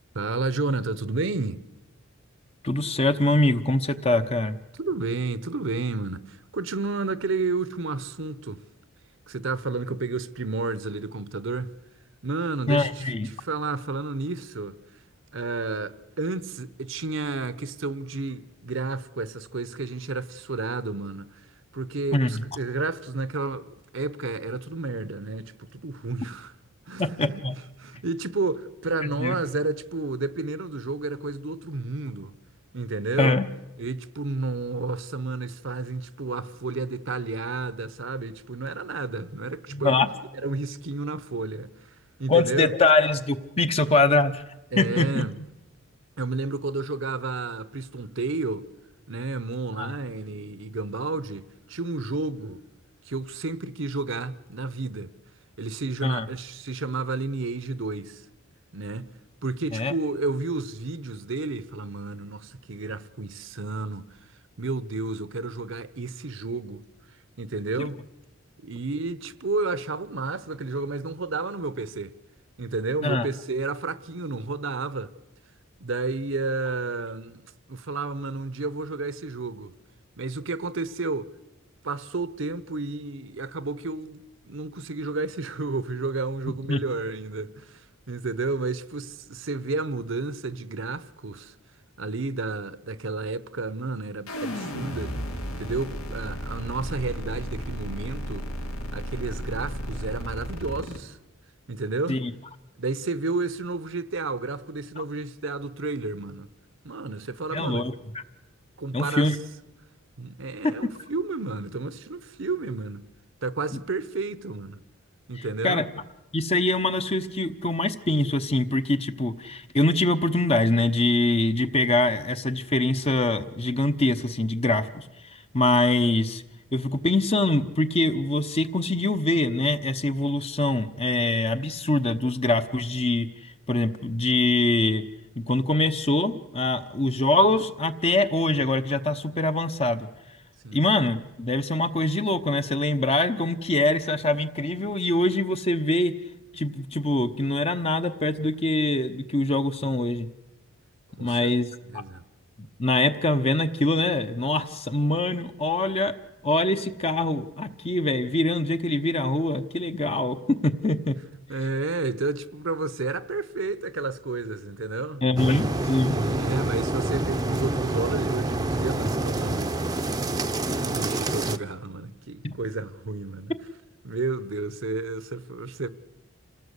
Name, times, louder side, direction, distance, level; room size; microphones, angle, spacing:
voice 1, 0.1-1.6 4.8-8.6 9.3-11.7 12.2-14.8 15.3-21.5 21.7-26.5 26.9-32.3 32.7-33.4 33.8-40.0 40.3-41.7 42.2-42.7 44.7-45.4 46.2-48.7 49.1-52.6 53.0-55.1 55.6-58.2 58.7-59.1 59.4-64.1 64.6-66.8 67.4-68.0 68.6-72.1 72.6-75.1 75.8-79.7 80.2-81.3 81.8-87.8 88.1-91.5 92.0-95.1 95.6-98.5 98.9-101.2 101.7-102.2 102.8-106.5 106.8-107.9 108.8-109.3 110.2-113.0 113.4-114.8 115.3-115.9 140.6-140.8 151.2-151.5 151.9-152.2 161.5-165.2 166.1-169.7 170.3-170.4 170.8-173.5 174.0-175.9, right 3 dB, 60° right, 0.8 m, -31 dB
voice 2, 2.6-4.6 12.7-13.3 22.1-22.3 27.0-27.5 29.0-29.4 33.2-33.4 39.7-40.1 42.3-44.4 44.8-45.2 49.8-49.9 56.0-56.2 59.7-59.9 67.8-67.9 73.0-73.3 86.7-86.8 102.1-102.3 105.0-105.1 107.5-108.2 108.9-109.4 110.6-110.9 115.3-115.9 116.3-125.0 125.3-126.4 126.7-135.0 135.4-140.1 140.7-146.1 146.6-150.3 151.2-151.7 151.9-152.0 152.6-156.1 156.4-161.2 165.2-166.2 172.4-172.6, left 2 dB, 30° left, 0.9 m, -24 dB
sound 1, 94.3-101.0, equal, 85° left, 2.9 m, -33 dB
sound 2, 165.4-171.6, right 2 dB, 20° right, 0.7 m, -27 dB
27.0 x 18.0 x 8.2 m
head